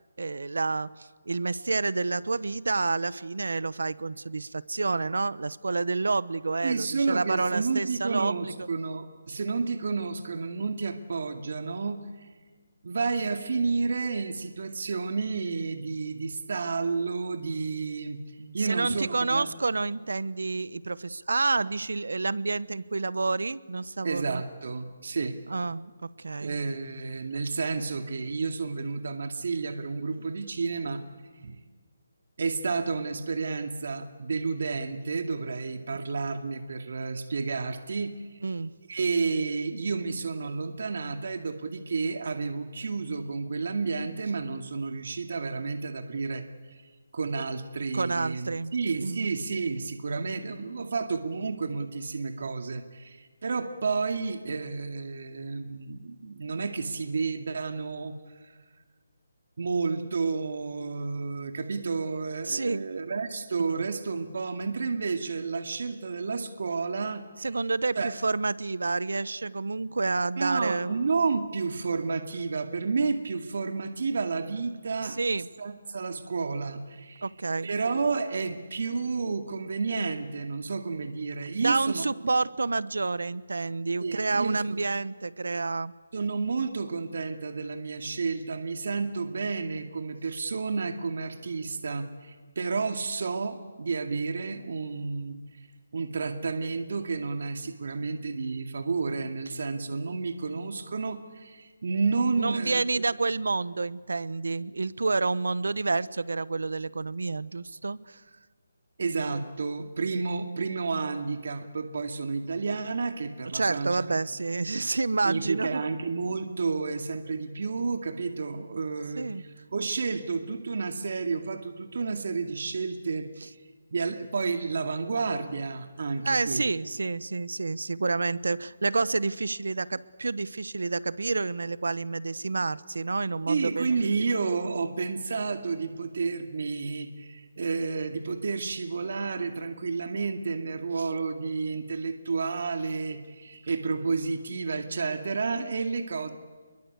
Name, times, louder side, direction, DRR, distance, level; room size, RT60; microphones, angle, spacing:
voice 1, 0.2-8.7 18.4-24.4 25.5-26.5 38.4-38.7 47.9-48.7 49.0-49.3 62.5-62.9 67.4-70.9 75.1-75.5 77.2-77.7 81.6-85.9 102.4-108.2 113.5-115.8 119.2-119.4 126.2-133.9 141.0-141.1, right 3 dB, 85° right, 18 dB, 0.9 m, -29 dB
voice 2, 6.6-12.3 12.8-18.2 18.5-19.5 24.0-25.4 26.4-31.0 31.4-31.6 32.4-38.1 38.9-46.4 47.1-58.1 59.6-67.2 67.9-68.1 70.4-75.2 75.6-77.3 77.6-82.3 84.0-84.8 86.1-95.4 95.9-102.8 109.0-114.1 115.2-119.3 119.7-123.3 123.9-126.7 133.5-146.3, right 4 dB, 55° right, 6 dB, 2.3 m, -31 dB
28.5 x 22.5 x 8.2 m, 1.5 s
hypercardioid pair, 170°, 0 cm